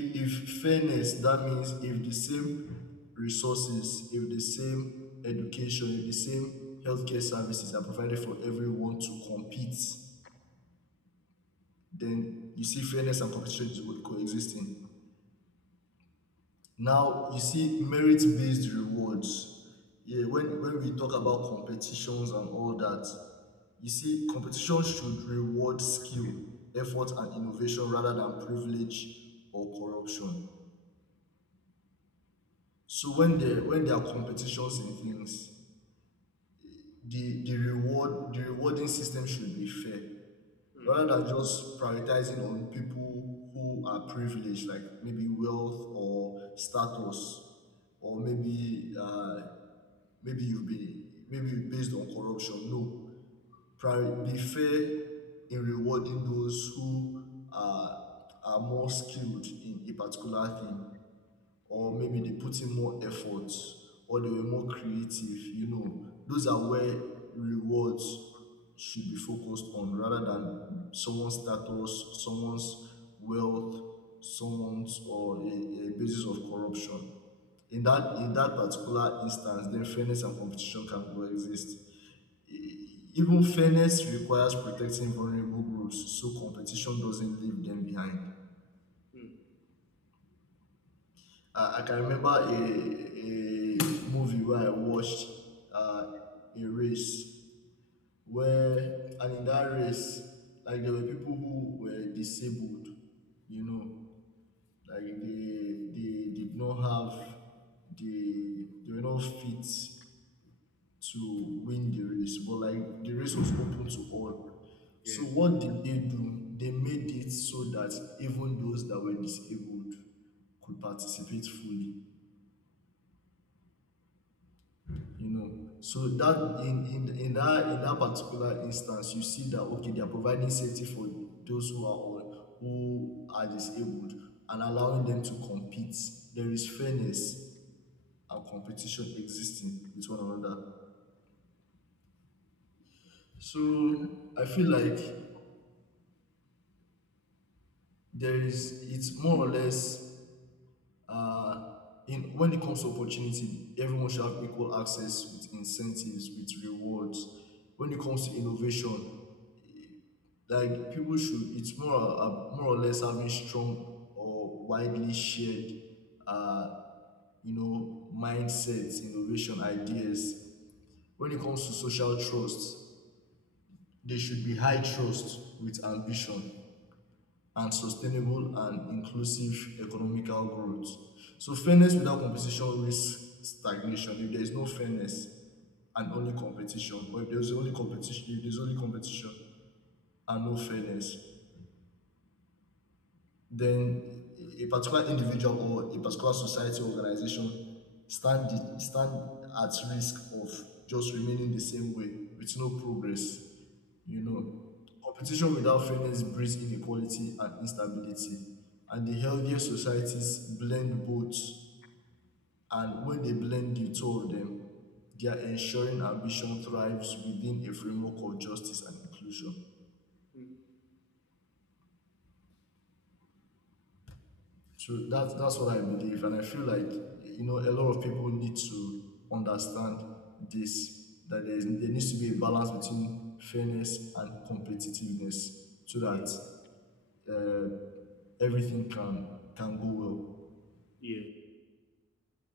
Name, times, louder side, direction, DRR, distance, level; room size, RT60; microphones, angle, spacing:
voice 1, 0.0-2.8 3.2-4.9 5.2-6.6 6.8-10.0 11.9-12.3 12.5-14.7 16.8-19.5 20.0-23.2 23.8-26.4 26.7-29.1 29.5-30.4 32.9-35.5 36.6-40.0 40.8-47.4 48.0-49.5 50.2-51.0 51.3-52.9 53.8-55.0 55.5-57.1 57.5-58.0 58.4-60.8 61.7-63.7 64.1-65.9 66.3-67.0 67.3-68.2 68.8-72.8 73.2-73.7 74.2-77.0 77.7-81.7 82.0-82.1 82.5-88.2 91.5-95.3 95.7-96.1 96.5-97.2 98.3-98.9 99.2-100.2 100.6-102.8 103.5-103.9 104.9-107.3 108.0-109.9 111.0-114.4 115.0-119.8 120.6-121.9 124.9-125.5 125.8-131.2 131.4-132.3 132.6-134.1 134.5-137.3 138.3-140.6 143.4-144.1 144.4-145.1 148.1-150.0 151.1-151.7 152.1-157.3 157.8-159.1 159.6-159.9 160.5-163.8 164.2-165.6 166.3-166.8 167.4-170.3 171.2-172.7 174.0-176.4 177.6-183.2 183.4-185.3 185.9-189.4 190.3-191.2 191.5-191.6 193.5-197.6 198.1-203.4 204.1-204.5 205.0-208.4 208.9-211.5 212.7-214.6 215.2-219.6 224.8-228.9 229.3-230.0 230.4-230.9 231.3-233.1 233.4-235.5 235.9-236.4 237.3-237.8 238.4-239.3 239.6-240.2, left 2 dB, 90° left, 5 dB, 1.7 m, -32 dB
voice 2, 40.7-40.9 61.7-61.9 89.1-89.3 111.6-111.7 115.0-115.3 126.1-126.3 149.3-149.4 204.2-204.5 220.3-220.5 236.1-236.3 241.0-241.3, left 1 dB, 55° left, 5 dB, 1.3 m, -43 dB
25.5 x 13.0 x 9.5 m, 1.5 s
head